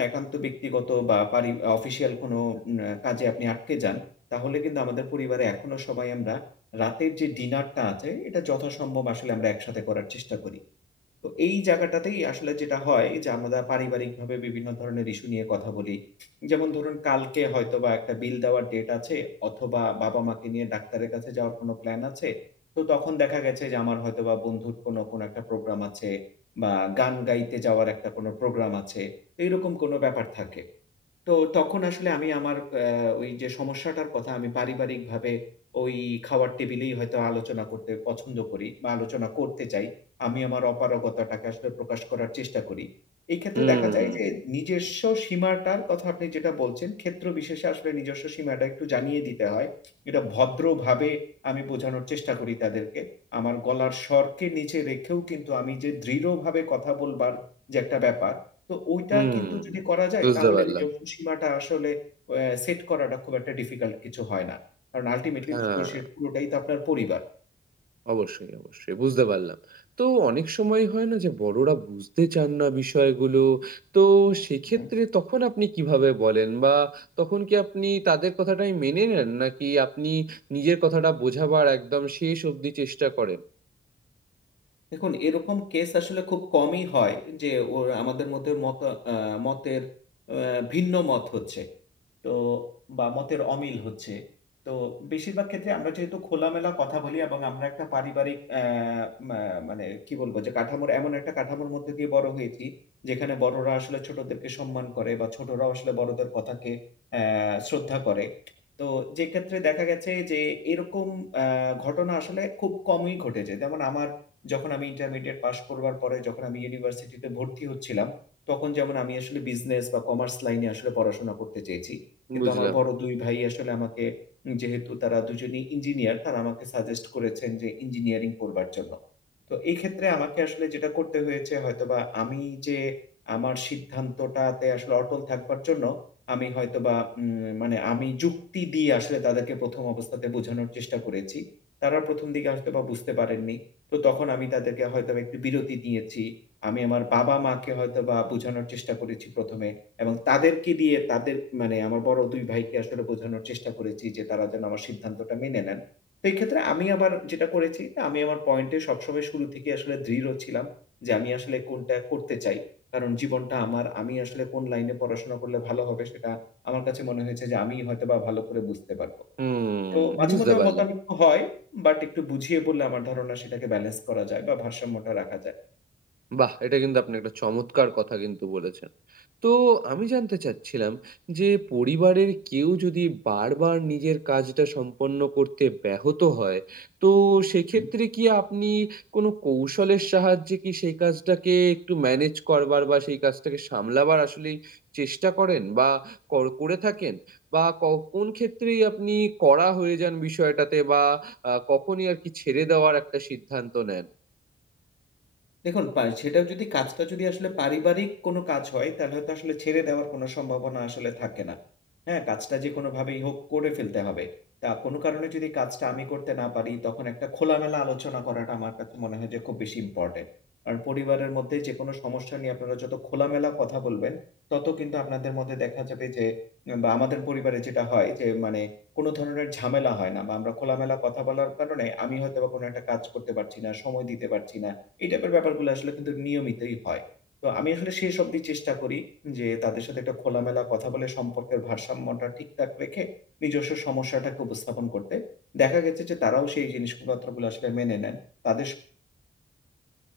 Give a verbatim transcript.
একান্ত ব্যক্তিগত বা পারি অফিসিয়াল কোনো উম আ কাজে আপনি আটকে যান, তাহলে কিন্তু আমাদের পরিবারে এখনো সবাই আমরা রাতের যে ডিনারটা আছে, এটা যথাসম্ভব আসলে আমরা একসাথে করার চেষ্টা করি। তো এই জায়গাটাতেই আসলে যেটা হয় যে আমরা পারিবারিকভাবে বিভিন্ন ধরনের ইস্যু নিয়ে কথা বলি। যেমন ধরুন কালকে হয়তোবা একটা বিল দেওয়ার ডেট আছে অথবা বাবা-মাকে নিয়ে ডাক্তারের কাছে যাওয়ার কোনো প্ল্যান আছে। তো তখন দেখা গেছে যে আমার হয়তোবা বন্ধুর কোনো, কোনো একটা প্রোগ্রাম আছে বা গান গাইতে যাওয়ার একটা কোনো প্রোগ্রাম আছে। এইরকম কোনো ব্যাপার থাকে। তো তখন আসলে আমি আমার অ্যা ওই যে সমস্যাটার কথা আমি পারিবারিকভাবে ওই খাওয়ার টেবিলেই হয়তো আলোচনা করতে পছন্দ করি বা আলোচনা করতে চাই। আমি আমার অপারগতাটাকে আসলে প্রকাশ করার চেষ্টা করি। এই ক্ষেত্রে দেখা যায় যে হুম। নিজস্ব সীমাটার কথা আপনি যেটা বলছেন, ক্ষেত্র বিশেষে আসলে নিজস্ব সীমাটা একটু জানিয়ে দিতে হয়। এটা ভদ্রভাবে আমি বোঝানোর চেষ্টা করি তাদেরকে। আমার গলার স্বরকে নিচে রেখেও কিন্তু আমি যে দৃঢ়ভাবে কথা বলবার যে একটা ব্যাপার, তো ওইটা হুম, কিন্তু যদি করা যায় বুঝতে তাহলে পারলাম। নিজস্ব সীমাটা আসলে অ্যা সেট করাটা খুব একটা ডিফিকাল্ট কিছু হয় না। কারণ আল্টিমেটলি হ্যাঁ। সে পুরোটাই তো আপনার পরিবার। অবশ্যই, অবশ্যই বুঝতে পারলাম। তো অনেক সময় হয় না যে বড়রা বুঝতে চান না বিষয়গুলো। তো হুম। সেক্ষেত্রে তখন আপনি কিভাবে বলেন? বা তখন কি আপনি তাদের কথাটাই মেনে নেন? নাকি আপনি নিজের কথাটা বোঝাবার একদম শেষ অবধি চেষ্টা করেন? দেখুন, এরকম কেস আসলে খুব কমই হয় যে ওর আমাদের মধ্যে মত আ মতের আ ভিন্ন মত হচ্ছে। তো বা মতের অমিল হচ্ছে। তো বেশিরভাগ ক্ষেত্রে আমরা যেহেতু খোলামেলা কথা বলি এবং আমরা একটা পারিবারিক অ্যা মা মানে কি বলব যে কাঠামোর এমন একটা কাঠামোর মধ্যে দিয়ে বড় হয়েছি, যেখানে বড়রা আসলে ছোটদেরকে সম্মান করে বা ছোটরাও আসলে বড়দের কথাকে অ্যা শ্রদ্ধা করে। তো যে ক্ষেত্রে দেখা গেছে যে এরকম আ ঘটনা আসলে খুব কমই ঘটেছে। যেমন আমার যখন আমি ইন্টারমিডিয়েট পাস করবার পরে যখন আমি ইউনিভার্সিটিতে ভর্তি হচ্ছিলাম, তখন যেমন আমি আসলে বিজনেস বা কমার্স লাইনে আসলে পড়াশোনা করতে চেয়েছি। কিন্তু আমার বুঝলাম। বড় দুই ভাই আসলে আমাকে উম যেহেতু তারা দুজনেই ইঞ্জিনিয়ার, তারা আমাকে সাজেস্ট করেছেন যে ইঞ্জিনিয়ারিং পড়বার জন্য। তো এই ক্ষেত্রে আমাকে আসলে যেটা করতে হয়েছে হয়তোবা আমি যে আমার সিদ্ধান্তটাতে আসলে অটল থাকবার জন্য আমি হয়তোবা উম মানে আমি যুক্তি দিয়ে আসলে তাদেরকে প্রথম অবস্থাতে বোঝানোর চেষ্টা করেছি। তারা প্রথম দিকে হয়তোবা বুঝতে পারেননি। তো তখন আমি তাদেরকে হয়তোবা একটু বিরতি দিয়েছি। আমি আমার বাবা-মাকে হয়তোবা বোঝানোর চেষ্টা করেছি প্রথম এ এবং তাদেরকে দিয়ে তাদের মানে আমার বড় দুই ভাইকে আসলে বোঝানোর চেষ্টা করেছি যে তারা যেন আমার সিদ্ধান্তটা মেনে নেন। তো এই ক্ষেত্রে আমি আবার যেটা করেছি, আমি আমার পয়েন্টে সবসময় শুরু থেকেই আসলে দৃঢ় ছিলাম যে আমি আসলে কোনটা করতে চাই। কারণ জীবনটা আমার, আমি আসলে কোন লাইনে পড়াশোনা করলে ভালো হবে সেটা আমার কাছে মনে হয়েছে যে আমিই হয়তোবা ভালো করে বুঝতে পারব। হুম, তো মাঝে বুঝতে মধ্যে পারলাম। মতানৈক্য হয়, বাট একটু বুঝিয়ে বললে আমার ধারণা সেটাকে ব্যালেন্স করা যায় বা ভারসাম্যটা রাখা যায়। বাহ! এটা কিন্তু আপনি একটা চমৎকার কথা কিন্তু বলেছেন। তো আমি জানতে চাচ্ছিলাম যে পরিবারের কেউ যদি বারবার নিজের কাজটা সম্পন্ন করতে ব্যাহত হয়, তো হুম। সেক্ষেত্রে কি আপনি কোনো কৌশলের সাহায্যে কি সেই কাজটাকে একটু ম্যানেজ করবার বা সেই কাজটাকে সামলাবার আসলেই চেষ্টা করেন বা কর করে থাকেন? বা ক কোন ক্ষেত্রেই আপনি কড়া হয়ে যান বিষয়টাতে বা আ কখনই আরকি ছেড়ে দেওয়ার একটা সিদ্ধান্ত নেন? দেখুন, পা সেটা যদি কাজটা যদি আসলে পারিবারিক কোনো কাজ হয়, তাহলে হয়তো আসলে ছেড়ে দেওয়ার কোনো সম্ভাবনা আসলে থাকে না। হ্যাঁ? কাজটা যেকোনোভাবেই হোক করে ফেলতে হবে। তা কোনো কারণে যদি কাজটা আমি করতে না পারি, তখন একটা খোলামেলা আলোচনা করাটা আমার কাছে মনে হয় যে খুব বেশি ইম্পোর্টেন্ট। কারণ পরিবারের মধ্যে যেকোনো সমস্যা নিয়ে আপনারা যত খোলামেলা কথা বলবেন, তত কিন্তু আপনাদের মধ্যে দেখা যাবে যে বা আমাদের পরিবারে যেটা হয় যে মানে কোনো ধরনের ঝামেলা হয় না বা আমরা খোলামেলা কথা বলার কারণে আমি হয়তোবা কোনো একটা কাজ করতে পারছি না, সময় দিতে পারছি না। এই টাইপের ব্যাপারগুলো আসলে কিন্তু নিয়মিতই হয়। তো আমি আসলে শেষ অবধি চেষ্টা করি যে তাদের সাথে একটা খোলামেলা কথা বলে সম্পর্কের ভারসাম্যটা ঠিকঠাক রেখে নিজস্ব সমস্যাটাকে উপস্থাপন করতে। দেখা গেছে যে তারাও সেই জিনিসপত্রগুলো আসলে মেনে নেন। তাদের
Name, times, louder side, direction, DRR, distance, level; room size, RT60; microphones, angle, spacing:
voice 1, 0.0-4.0 4.3-6.4 6.7-10.6 11.2-16.0 16.4-22.4 22.8-26.2 26.6-29.1 29.4-30.6 31.3-35.4 35.7-39.9 40.2-42.9 43.3-49.7 50.1-57.4 57.7-58.4 58.7-62.0 62.3-64.6 64.9-67.2 74.8-74.9 84.9-89.9 90.3-91.7 92.2-94.2 94.7-102.7 103.0-106.8 107.1-108.3 108.8-114.1 114.4-118.1 118.5-122.0 122.3-124.1 124.4-129.0 129.5-132.9 133.3-136.0 136.3-141.4 141.8-143.6 143.9-146.3 146.6-155.8 156.2-160.7 161.0-162.6 162.9-166.4 166.6-169.1 169.9-175.5 187.7-187.9 205.6-211.6 212.1-214.3 214.6-220.3 220.7-224.2 224.5-226.4 226.7-228.7 229.0-233.0 233.3-237.0 237.4-243.1 243.4-245.2 245.5-248.2 248.4-248.7, left 6 dB, 80° left, 6 dB, 2.4 m, -27 dB
voice 2, 43.5-44.1 59.1-59.6 60.2-60.9 65.5-65.9 68.1-69.6 70.0-83.4 122.3-122.8 169.4-170.7 176.3-178.7 179.4-197.2 197.5-204.1, right 5 dB, 55° right, 17 dB, 0.9 m, -23 dB
18.0 x 11.5 x 5.7 m, 0.42 s
cardioid pair, 55°, 18 cm